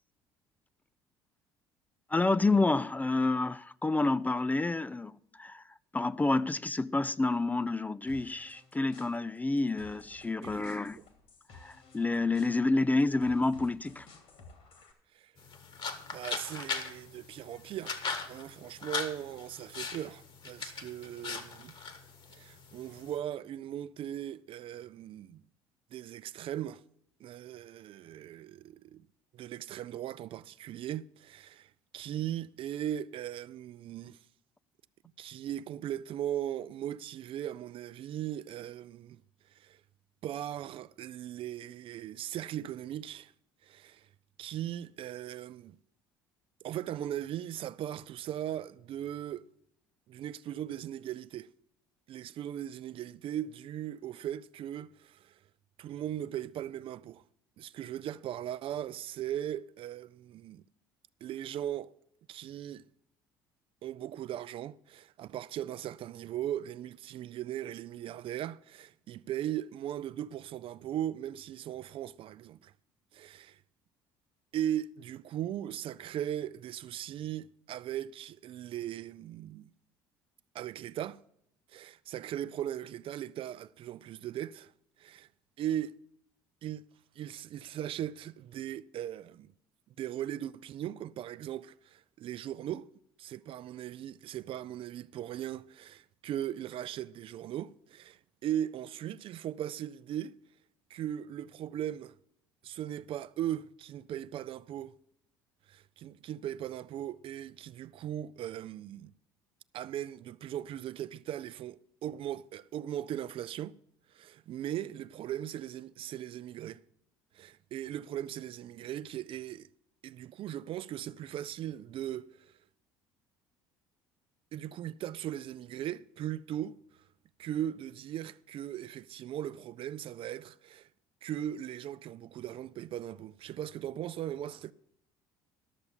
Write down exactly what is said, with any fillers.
Alors dis-moi, euh, comme on en parlait, euh, par rapport à tout ce qui se passe dans le monde aujourd'hui, quel est ton avis euh, sur euh, les, les- les éve- les derniers événements politiques? Bah, c'est de pire en pire, hein. Franchement, ça fait peur. Parce que on voit une montée euh, des extrêmes, euh, de l'extrême droite en particulier, qui est, euh, qui est complètement motivée, à mon avis, euh, par les cercles économiques qui, euh, en fait, à mon avis, ça part tout ça de d'une explosion des inégalités. L'explosion des inégalités due au fait que tout le monde ne paye pas le même impôt. Ce que je veux dire par là, c'est euh, les gens qui ont beaucoup d'argent, à partir d'un certain niveau, les multimillionnaires et les milliardaires, ils payent moins de deux pour cent d'impôts, même s'ils sont en France, par exemple. Et du coup, ça crée des soucis avec les, avec l'État. Ça crée des problèmes avec l'État. L'État a de plus en plus de dettes. Et il, il, il s'achète des, euh, des relais d'opinion, comme par exemple les journaux. C'est pas à mon avis, c'est pas à mon avis pour rien qu'ils rachètent des journaux. Et ensuite, ils font passer l'idée que le problème, ce n'est pas eux qui ne payent pas d'impôts, qui, qui ne payent pas d'impôts et qui du coup euh, amènent de plus en plus de capital et font augment- euh, augmenter l'inflation, mais le problème, c'est les, émi- c'est les émigrés. Et le problème, c'est les émigrés qui est, et, et du coup, je pense que c'est plus facile de... Et du coup, ils tapent sur les émigrés plutôt que de dire que effectivement le problème, ça va être que les gens qui ont beaucoup d'argent ne payent pas d'impôts. Je sais pas ce que t'en penses, hein, mais moi, c'est...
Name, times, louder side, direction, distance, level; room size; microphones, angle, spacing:
voice 1, 2.1-5.1 5.4-5.6 5.9-11.0 11.6-14.1, left 3 dB, 15° left, 0.4 m, -29 dB
sound 1, 8.1-14.9, left 3 dB, 65° left, 2.5 m, -55 dB
voice 2, 10.4-11.1 15.1-15.3 16.1-21.8 22.3-25.4 25.9-26.8 27.2-29.1 29.3-34.2 35.2-39.2 39.5-39.8 40.2-43.3 43.6-44.1 44.4-45.8 46.6-49.5 50.1-51.5 52.1-55.4 55.8-57.2 57.6-60.6 61.2-61.9 62.3-62.8 63.8-72.7 73.1-73.6 74.5-79.7 80.5-81.2 81.7-84.7 85.0-85.3 85.6-85.9 86.6-86.8 87.2-89.5 90.0-92.9 93.2-100.4 100.9-102.1 102.6-104.9 105.7-109.1 109.7-113.8 114.1-116.8 117.3-119.7 120.0-122.6 124.5-127.0 127.4-130.9 131.2-134.7, right 11 dB, 50° right, 0.4 m, -38 dB
sound 2, 15.4-23.2, left 5 dB, 45° left, 1.6 m, -40 dB
12.0 x 6.8 x 7.2 m
hypercardioid pair, 65°, 12 cm